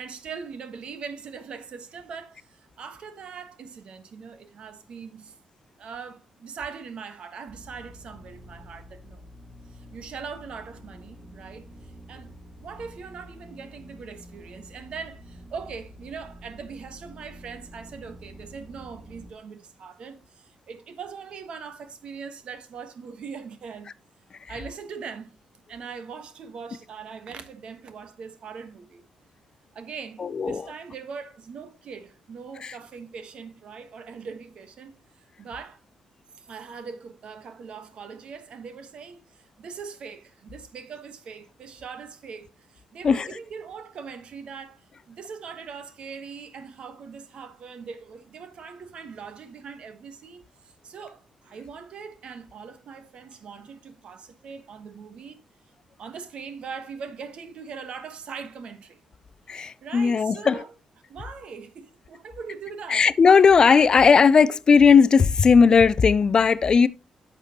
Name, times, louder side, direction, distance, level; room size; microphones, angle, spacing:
voice 1, 0.0-5.3 5.8-9.2 9.7-11.7 12.1-23.9 24.5-25.4 25.7-29.0 29.7-35.8 36.4-55.4 56.0-59.0 59.5-60.7 61.1-63.1, right 5 dB, 60° right, 1.2 m, -41 dB
sound 1, 7.5-19.3, equal, 15° right, 1.6 m, -47 dB
voice 2, 30.2-30.6 32.6-32.7 43.0-43.3 59.5-60.6 62.9-66.9, left 5 dB, 40° left, 0.4 m, -17 dB
11.0 x 6.7 x 2.8 m
cardioid pair, 110°, 2 cm